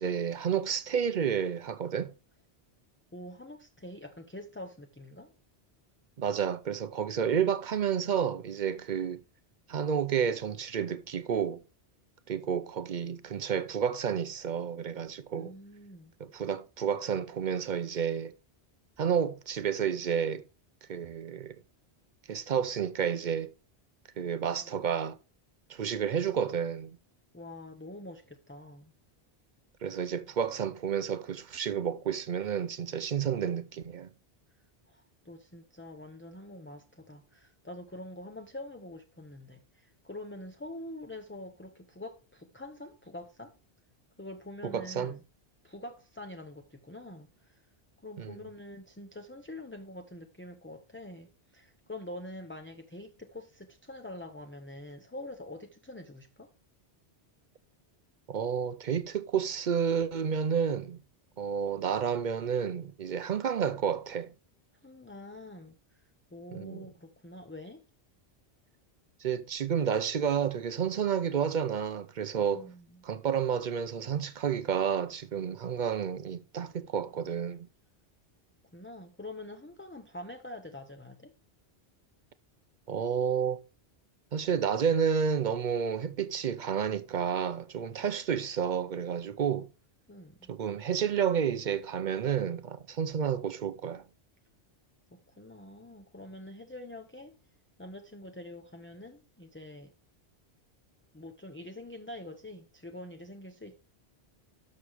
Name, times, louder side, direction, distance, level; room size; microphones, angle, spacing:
voice 1, 0.0-2.1 6.2-9.2 9.7-11.6 12.3-15.5 16.2-18.3 19.0-20.4 20.9-21.6 22.3-23.5 24.2-25.2 25.7-27.0 29.8-34.1 44.6-45.1 48.2-48.4 58.3-61.0 61.4-64.3 66.5-66.9 69.2-72.7 73.0-77.7 82.9-83.6 84.3-89.7 90.5-94.0, right 7 dB, 55° right, 0.6 m, -30 dB
voice 2, 3.1-5.3 15.3-16.1 24.6-24.9 27.3-28.9 34.9-43.5 44.2-45.2 45.6-47.6 48.0-56.5 64.8-65.8 66.3-67.8 72.5-73.0 78.7-81.3 90.1-90.5 95.1-97.4 97.8-99.9 101.1-103.8, left 1 dB, 15° left, 0.6 m, -45 dB
12.5 x 6.3 x 3.4 m
omnidirectional pair, 1.1 m